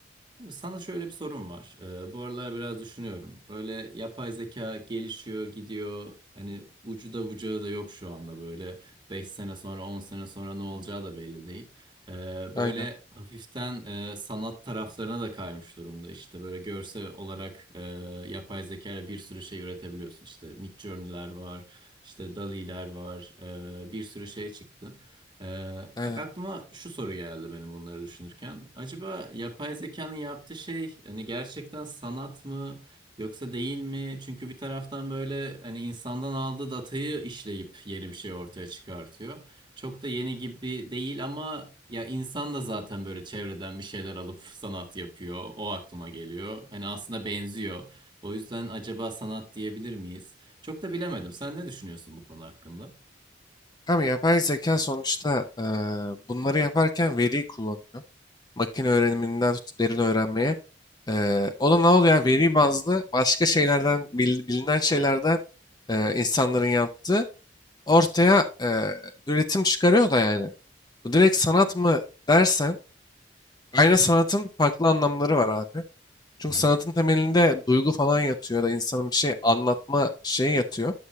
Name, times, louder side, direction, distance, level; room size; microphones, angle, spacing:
voice 1, 0.4-25.0 25.4-32.8 33.2-52.9 76.4-76.7, right 1 dB, 25° right, 1.5 m, -37 dB
voice 2, 53.9-57.8 58.6-60.5 61.1-65.4 65.9-67.2 67.9-70.5 71.0-72.8 73.7-75.8 76.4-80.9, left 2 dB, 20° left, 0.6 m, -23 dB
9.7 x 7.1 x 3.1 m
head